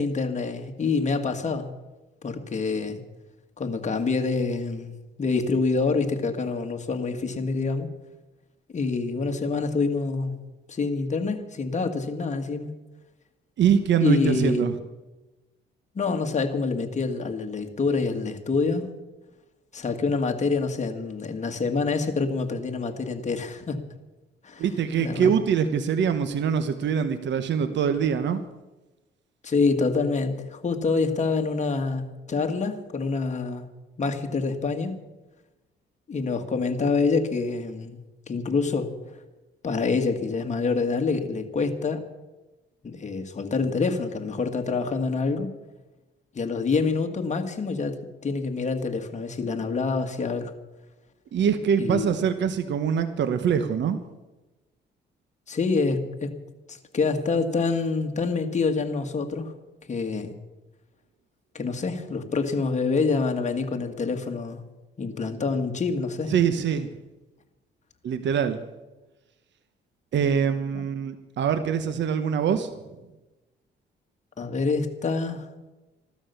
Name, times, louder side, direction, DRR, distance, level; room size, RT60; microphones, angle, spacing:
voice 1, 0.0-1.7 2.2-3.0 3.6-4.9 5.2-7.9 8.7-10.4 10.7-12.7 14.0-14.7 16.0-18.9 19.7-23.8 24.4-24.6 25.0-25.3 29.4-33.7 34.0-35.0 36.1-38.0 38.3-38.9 39.6-42.0 42.8-45.5 46.4-50.5 51.8-52.1 55.5-56.4 56.7-59.5 59.9-60.3 61.5-64.6 65.0-66.3 74.4-75.5, left 4 dB, 35° left, 5 dB, 2.0 m, -26 dB
voice 2, 13.6-14.7 24.6-28.4 51.3-54.0 66.3-66.9 68.0-68.6 70.1-72.7, right 7 dB, 65° right, 10 dB, 1.2 m, -24 dB
15.0 x 12.5 x 7.0 m, 1.1 s
cardioid pair, 90°, 20 cm